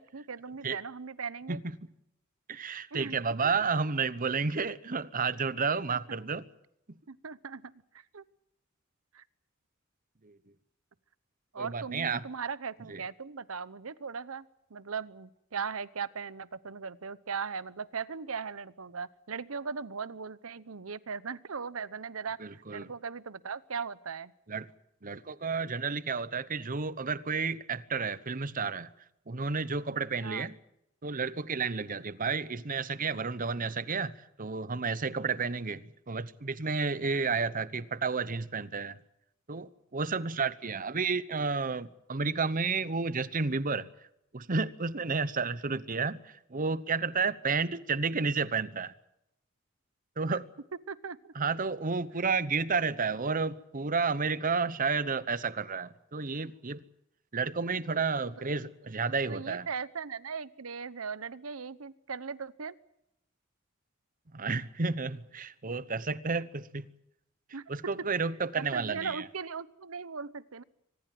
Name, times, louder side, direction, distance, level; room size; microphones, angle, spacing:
voice 1, 0.0-1.6 2.9-3.2 3.4-3.5 5.9-6.0 7.1-7.7 8.1-8.2 9.1-9.2 11.5-24.3 30.2-30.5 50.3-50.4 50.9-51.3 58.4-58.5 59.3-62.8 67.5-67.6 68.6-70.6, right 5 dB, 85° right, 0.9 m, -38 dB
voice 2, 2.5-6.5 10.2-10.4 11.6-12.2 12.9-13.0 22.4-22.9 24.5-24.7 25.0-28.9 29.3-30.5 31.0-39.0 39.5-43.9 44.3-48.9 50.2-50.4 51.3-56.8 57.3-59.7 64.3-66.9 67.7-69.3, right 4 dB, 40° right, 1.0 m, -31 dB
24.5 x 20.0 x 7.7 m
head